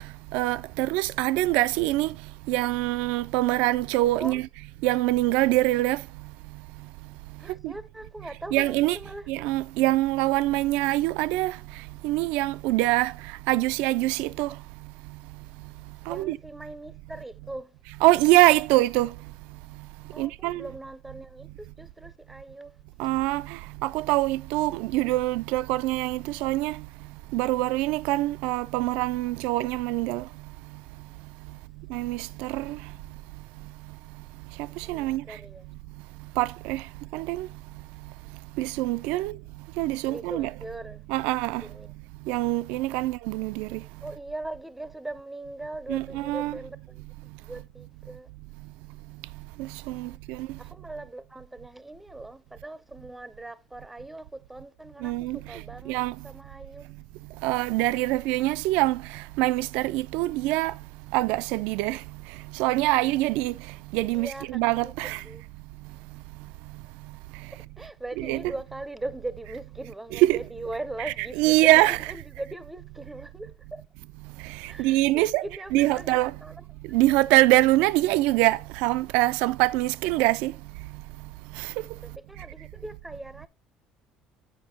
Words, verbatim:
Uh, terus ada nggak sih ini yang pemeran cowoknya yang meninggal di real life? Hah, siapa? Aku nggak tahu Yang kalau ini itu malah. yang yang lawan mainnya Ayu ada. Ini yang udah ajusi-ajusi itu. Yang Oh, si My Mister itu. oh iya itu itu. Oh, Ini aku kan belum nonton yang itu, justru si Ayu. ah, aku tahu itu judul drakornya yang itu soalnya baru-baru ini kan eh, pemeran cowoknya meninggal. My Mister siapa sih My namanya? Mister ya. Part eh bukan deng. Lee Sung Kyun, ya Lee Sung Lee Kyun Sung nggak? Kyun. Ah, ah, ah. Ini. Yang ini kan yang bunuh diri. Oh iya lagi, dia sudah meninggal dua puluh tujuh Mm-mm. Desember dua ribu dua puluh tiga. Lee Sung Kyun. Aku malah belum nonton yang ini loh. Padahal semua drakor Ayu aku tonton karena aku Hmm, suka banget yang sama Ayu. eh, dari reviewnya sih yang My Mister itu dia agak sedih deh. Soalnya Ayu jadi jadi Iya, miskin banget. katanya sedih. Berarti dia Itu dua kali dong jadi miskin banget ya, di Wildlife gitu. Di iya, sini kan juga dia miskin banget. di ini sih Miskin di sampai hotel berdarah. di hotel Deluna dia juga ham- eh, sempat miskin gak sih? Tapi kan habis itu dia kaya raya.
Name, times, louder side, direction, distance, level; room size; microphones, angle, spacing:
voice 1, 0.3-2.1 2.5-4.4 4.8-6.0 7.6-7.7 8.5-9.0 9.3-11.5 12.0-13.1 13.5-14.5 16.1-16.4 18.0-19.1 20.2-20.6 23.0-23.4 23.8-26.7 27.3-30.2 31.9-32.8 34.9-35.2 36.4-36.8 37.1-37.5 38.6-39.3 39.8-40.5 41.1-41.6 42.3-43.8 45.9-46.5 49.9-50.1 55.0-55.4 55.9-56.1 57.4-59.0 59.4-60.7 61.1-62.0 62.6-63.5 63.9-65.2 68.2-68.4 70.1-70.4 71.0-72.0 74.8-75.4 75.7-76.3 76.9-80.5, right 18 dB, 80° right, 0.3 m, -24 dB
voice 2, 7.4-9.3 16.1-17.7 20.1-22.7 34.8-35.7 40.0-41.0 41.6-41.9 43.0-43.1 44.0-47.0 47.5-48.3 50.0-50.2 50.6-56.0 56.2-56.9 64.1-64.9 65.2-65.4 67.8-73.8 74.7-76.6 82.0-83.5, right 2 dB, 5° right, 0.5 m, -40 dB
8.7 x 5.1 x 4.1 m
cardioid pair, 130°, 2 cm